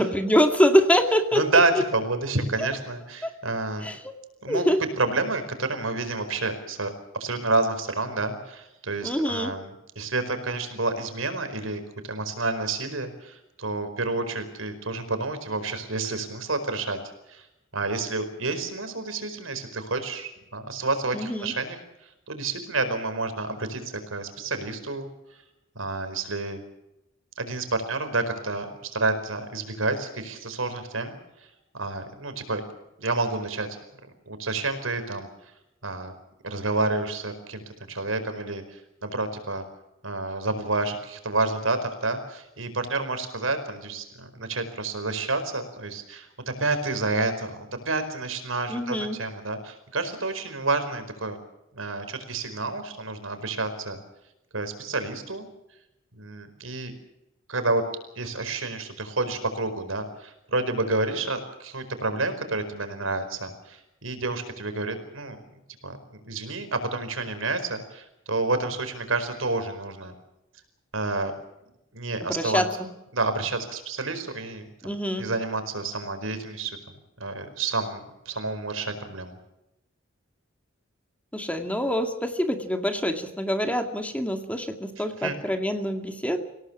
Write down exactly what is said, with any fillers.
придется, да? Ну да, типа в будущем, конечно, а, могут быть проблемы, которые мы видим вообще с абсолютно разных сторон, да. То есть, Мгм. ам, если это, конечно, была измена или какое-то эмоциональное насилие, то в первую очередь ты должен подумать, и вообще, есть ли смысл это решать. А если есть смысл, действительно, если ты хочешь а, оставаться в этих Мгм. отношениях, то действительно, я думаю, можно обратиться к специалисту. А, если один из партнеров, да, как-то старается избегать каких-то сложных тем, а, ну, типа, я могу начать. м, Вот зачем ты там а, разговариваешь с каким-то там человеком или, наоборот, типа, а, забываешь о каких-то важных датах, да, и партнер может сказать, там, действительно, начать просто защищаться, то есть, вот опять ты за это, вот опять ты начинаешь вот эту Мгм. тему, да. Мне кажется, это очень важный такой четкий сигнал, что нужно обращаться к специалисту, М, и когда вот есть ощущение, что ты ходишь по кругу, да, вроде бы говоришь о какой-то проблеме, которая тебе не нравится, и девушка тебе говорит, ну, типа, извини, а потом ничего не меняется, то в этом случае, мне кажется, тоже нужно э, не оставаться, Обращаться. да, обращаться к специалисту и там, не Мгм. заниматься самодеятельностью, там, э, сам, самому решать проблему. Слушай, ну, спасибо тебе большое. Честно говоря, от мужчины услышать настолько откровенную беседу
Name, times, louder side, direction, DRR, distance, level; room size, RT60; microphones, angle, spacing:
voice 1, 0.0-1.6 2.6-2.7 3.2-3.3 3.8-4.1 4.5-4.8 9.0-9.5 21.1-21.5 48.7-49.2 72.3-72.7 74.8-75.3 81.3-86.4, equal, 5° left, 6 dB, 2.2 m, -24 dB
voice 2, 1.3-3.9 4.4-4.7 5.0-6.9 7.2-17.0 17.3-17.5 17.7-25.1 25.7-26.6 27.4-31.2 31.7-32.6 33.0-33.7 34.3-35.3 35.8-36.1 36.4-37.6 37.9-39.7 40.0-46.3 46.6-51.4 51.7-54.0 54.5-55.5 56.1-56.9 57.5-57.8 58.2-65.4 65.8-66.0 66.2-70.1 70.9-71.3 71.9-72.6 73.1-76.9 77.2-79.3 85.0-85.3, right 3 dB, 80° right, 8 dB, 4.8 m, -29 dB
26.5 x 18.0 x 7.3 m, 0.88 s
head